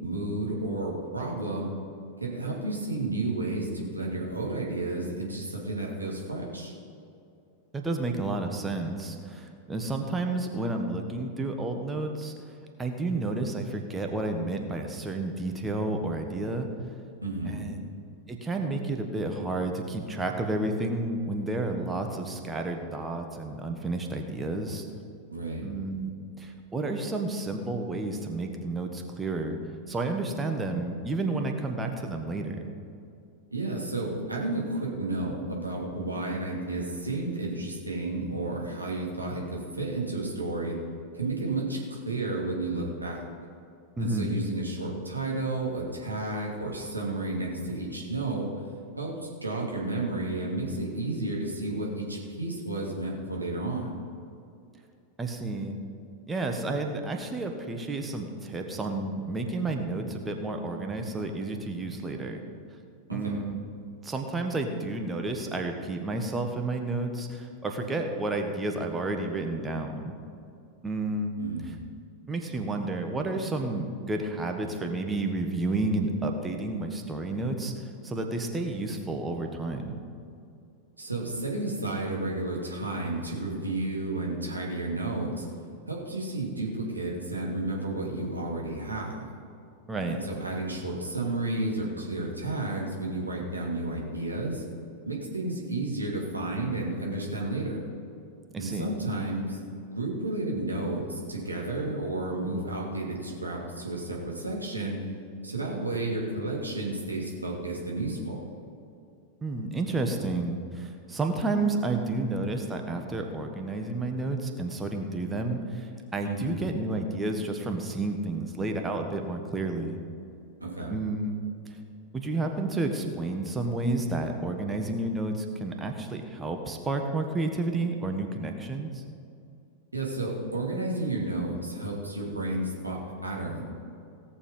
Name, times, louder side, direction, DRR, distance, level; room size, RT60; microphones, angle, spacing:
voice 1, 0.0-1.7 2.2-6.7 17.2-17.7 25.3-25.7 33.5-40.8 41.1-43.2 44.0-48.5 49.0-49.1 49.4-53.9 63.1-63.4 71.4-71.7 81.0-85.5 85.9-89.2 90.1-94.6 95.1-97.8 98.6-99.6 100.0-105.0 105.4-108.4 116.2-116.6 120.6-121.0 129.9-133.7, right 2 dB, 85° right, -3 dB, 2.6 m, -32 dB
voice 2, 7.7-12.3 12.8-16.7 17.4-17.8 18.3-24.8 25.6-29.6 29.9-32.7 44.0-44.3 55.2-55.8 56.3-62.4 63.1-63.6 64.0-70.1 70.8-71.3 71.6-71.7 72.3-80.0 89.9-90.2 98.5-98.9 109.4-120.0 120.9-121.8 122.1-129.0, right 2 dB, 15° right, 3 dB, 1.4 m, -31 dB
17.5 x 7.0 x 5.4 m, 2.5 s
figure-of-eight pair, 90°, 0 cm